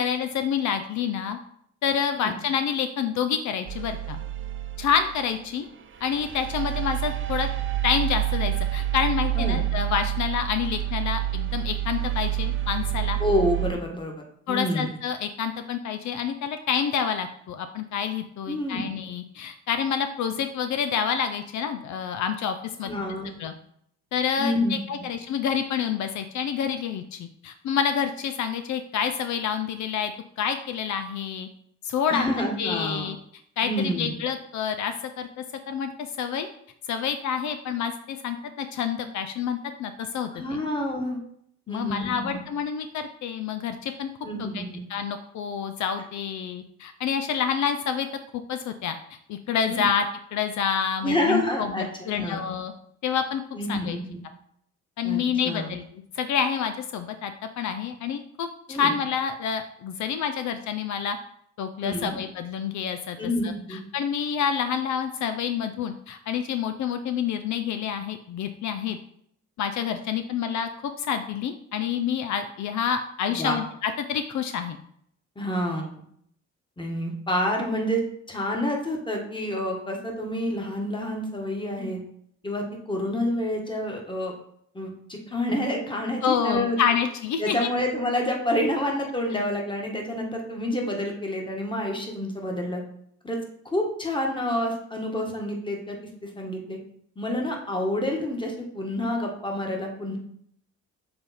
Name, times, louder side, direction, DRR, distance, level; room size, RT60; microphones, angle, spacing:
voice 1, 0.0-1.4 1.8-4.2 4.8-5.7 6.0-7.5 7.8-13.2 14.5-22.9 23.4-23.5 24.1-31.5 31.8-32.2 32.6-33.2 33.6-35.3 35.7-36.5 36.9-40.6 41.7-44.1 44.4-44.6 44.9-48.1 48.3-52.7 53.0-53.4 53.7-54.0 55.0-55.8 56.1-61.2 61.6-63.2 63.4-69.0 69.6-74.8 86.2-87.6, left 7 dB, 70° left, 9 dB, 0.5 m, -28 dB
sound 1, 3.7-5.4 6.0-13.7, right 13 dB, 40° right, 0.6 m, -28 dB
voice 2, 13.2-14.9 18.5-18.8 22.8-23.3 24.4-24.8 32.1-33.1 33.6-34.2 40.3-41.2 41.7-42.4 44.2-44.8 49.7-49.9 51.0-52.4 53.5-54.2 55.0-55.2 55.4-55.7 58.7-58.9 61.8-62.2 63.2-63.8 73.3-73.6 75.3-75.9 76.8-82.0 82.4-84.3 84.7-86.8 87.4-92.8 93.2-93.4 93.6-96.8 97.2-100.2, left 1 dB, 15° left, 1 dB, 1.5 m, -28 dB
6.9 x 3.4 x 4.1 m, 0.69 s
cardioid pair, 90°, 30 cm